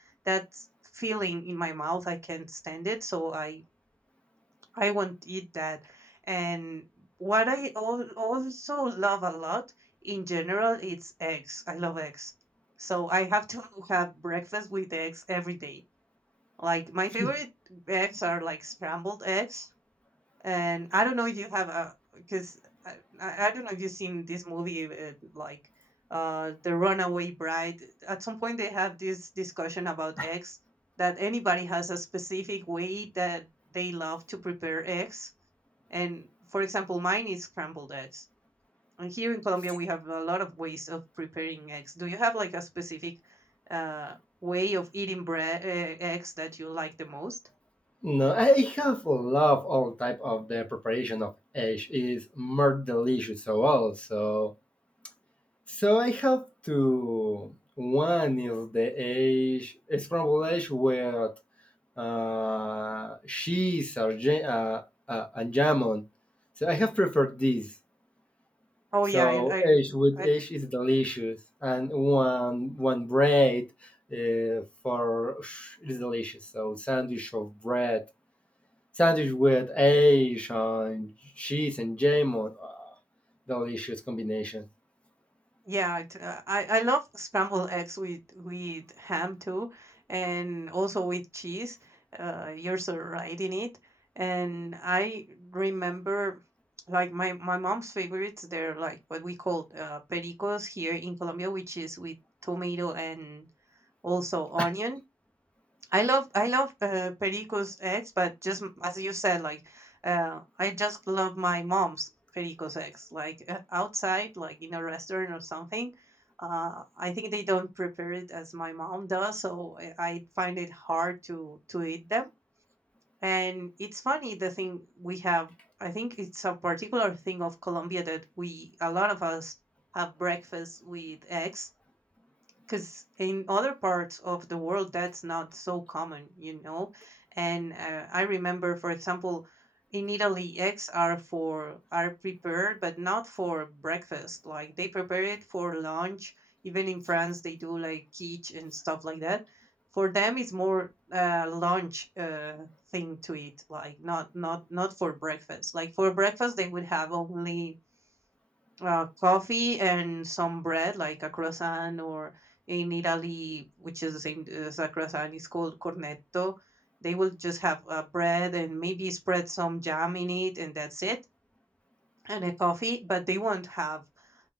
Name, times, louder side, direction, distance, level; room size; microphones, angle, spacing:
voice 1, 0.3-0.6 0.9-3.6 4.7-6.8 7.2-9.6 10.0-12.3 12.8-15.8 16.6-19.7 20.4-22.5 22.8-25.6 26.1-30.6 31.0-33.5 33.7-35.3 35.9-38.2 39.0-43.1 43.7-47.4 68.9-69.8 70.2-70.3 85.7-91.8 92.2-93.7 94.2-96.4 96.9-102.2 102.4-103.5 104.0-105.0 105.9-112.1 112.3-115.9 116.4-122.3 123.2-125.5 125.8-129.5 129.9-131.7 132.7-139.4 139.9-146.3 146.6-149.4 150.0-152.7 152.9-157.7 158.8-162.3 162.7-166.5 167.0-171.2 172.2-174.0, right 2 dB, 25° right, 0.9 m, -31 dB
voice 2, 48.0-54.5 55.7-61.3 62.0-66.0 66.6-67.7 69.1-78.0 79.0-81.1 81.4-82.9 83.5-84.6 104.6-104.7, equal, 10° left, 0.9 m, -27 dB
3.8 x 2.3 x 3.6 m
wide cardioid pair, 65°, 10 cm